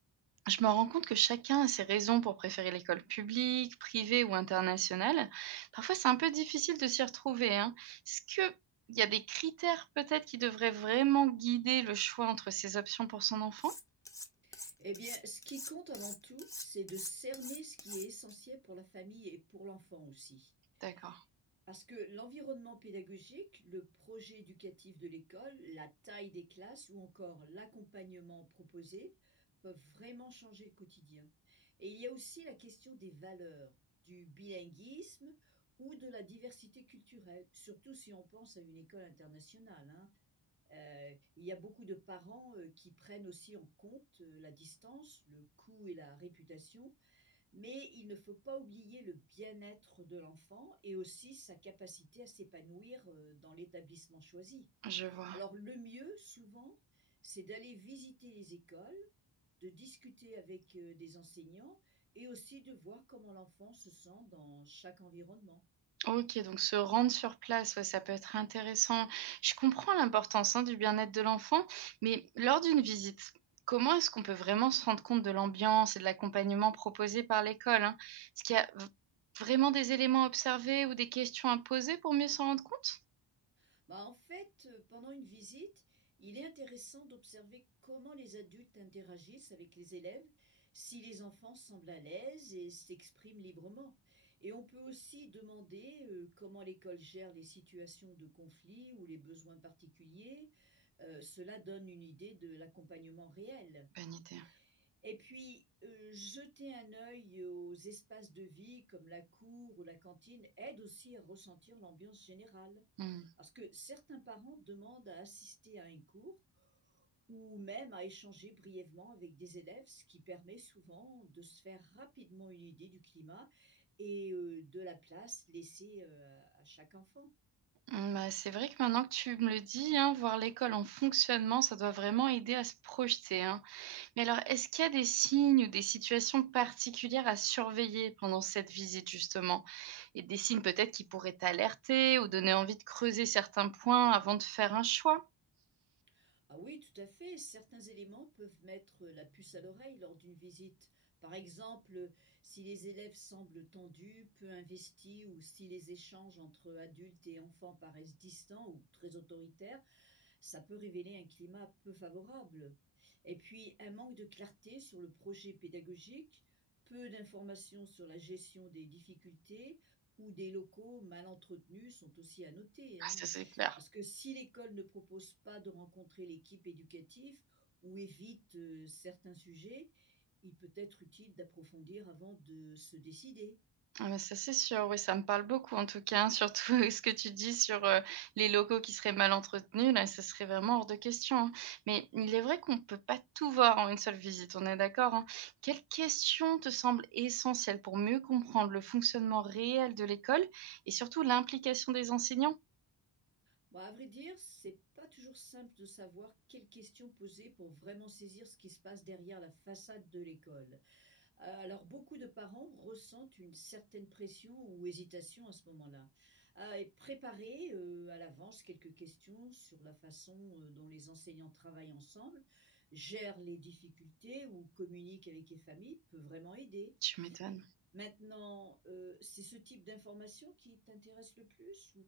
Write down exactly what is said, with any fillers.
Je me rends compte que chacun a ses raisons pour préférer l'école publique, privée ou internationale. Parfois, c'est un peu difficile de s'y retrouver, hein. Est-ce qu'il y a des critères peut-être qui devraient vraiment guider le choix entre ces options pour son enfant? Eh bien, ce qui compte avant tout, c'est de cerner ce qui est essentiel pour la famille et pour l'enfant aussi. D'accord. Parce que l'environnement pédagogique, le projet éducatif de l'école, la taille des classes ou encore l'accompagnement proposé peuvent vraiment changer le quotidien. Et il y a aussi la question des valeurs, du bilinguisme ou de la diversité culturelle, surtout si on pense à une école internationale, hein. Heu, il y a beaucoup de parents, heu, qui prennent aussi en compte, heu, la distance, le coût et la réputation, mais il ne faut pas oublier le bien-être de l'enfant et aussi sa capacité à s'épanouir, heu, dans l'établissement choisi. Je vois. Alors le mieux, souvent, c'est d'aller visiter les écoles, de discuter avec, heu, des enseignants et aussi de voir comment l'enfant se sent dans chaque environnement. OK, donc se rendre sur place, ouais, ça peut être intéressant. Je comprends l'importance, hein, du bien-être de l'enfant, mais lors d'une visite, comment est-ce qu'on peut vraiment se rendre compte de l'ambiance et de l'accompagnement proposé par l'école, hein? Est-ce qu'il y a v vraiment des éléments à observer ou des questions à poser pour mieux s'en rendre compte? Bah, en fait, heu, pendant une visite, il est intéressant d'observer comment les adultes interagissent avec les élèves, si les enfants semblent à l'aise et s'expriment librement. Et on peut aussi demander, heu, comment l'école gère les situations de conflit ou les besoins particuliers. Heu, cela donne une idée de l'accompagnement réel. Bonne idée. Et puis, heu, jeter un œil aux espaces de vie comme la cour ou la cantine aide aussi à ressentir l'ambiance générale. Mmh. Parce que certains parents demandent à assister à un cours ou même à échanger brièvement avec des élèves, ce qui permet souvent de se faire rapidement une idée du climat et heu, de la place laissée, heu, à chaque enfant. Mmh, bah, c'est vrai que maintenant que tu me le dis, hein, voir l'école en fonctionnement, ça doit vraiment aider à se projeter, hein. Mais alors, est-ce qu'il y a des signes ou des situations particulières à surveiller pendant cette visite, justement? Et des signes peut-être qui pourraient t'alerter ou donner envie de creuser certains points avant de faire un choix? Ah oui, tout à fait. Certains éléments peuvent mettre la puce à l'oreille lors d'une visite. Par exemple, si les élèves semblent tendus, peu investis, ou si les échanges entre adultes et enfants paraissent distants ou très autoritaires, ça peut révéler un climat peu favorable. Et puis, un manque de clarté sur le projet pédagogique, peu d'informations sur la gestion des difficultés ou des locaux mal entretenus sont aussi à noter, Ah, ça, hein. c'est clair. Parce que si l'école ne propose pas de rencontrer l'équipe éducative ou évite euh, certains sujets, il peut être utile d'approfondir avant de se décider. Ah bah, ça, c'est sûr, oui, ça me parle beaucoup en tout cas, hein, surtout ce que tu dis sur, heu, les locaux qui seraient mal entretenus, là, ce serait vraiment hors de question, hein. Mais il est vrai qu'on ne peut pas tout voir en une seule visite, on est d'accord, hein? Quelles questions te semblent essentielles pour mieux comprendre le fonctionnement réel de l'école et surtout l'implication des enseignants? Bon, à vrai dire, c'est pas toujours simple de savoir quelles questions poser pour vraiment saisir ce qui se passe derrière la façade de l'école. Euh, Alors, beaucoup de parents ressentent une certaine pression ou hésitation à ce moment-là. Ah, et préparer euh, à l'avance quelques questions sur la façon euh, dont les enseignants travaillent ensemble, gèrent les difficultés ou communiquent avec les familles peut vraiment aider. Tu m'étonnes. Maintenant, euh, c'est ce type d'information qui t'intéresse le plus ou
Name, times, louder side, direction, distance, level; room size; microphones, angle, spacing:
voice 1, 0.5-8.5 8.9-13.7 20.8-21.2 54.8-55.4 66.0-73.3 73.7-78.9 79.3-83.0 104.0-104.4 113.0-113.3 127.9-145.2 173.0-173.8 184.0-202.6 227.0-227.6, right 13 dB, 60° right, 0.5 m, -33 dB
Cutlery silverware, 13.6-14.3 14.5-18.3, left 1 dB, 5° left, 0.6 m, -46 dB
voice 2, 14.4-21.2 21.7-33.7 34.0-40.1 40.7-54.7 54.9-59.1 59.6-65.6 83.6-103.9 104.3-112.8 113.1-127.3 146.1-166.4 166.9-183.6 203.5-226.9 227.3-227.4 227.9-232.0, right 2 dB, 25° right, 1.7 m, -51 dB
4.4 x 3.7 x 2.6 m
cardioid pair, 100°, 46 cm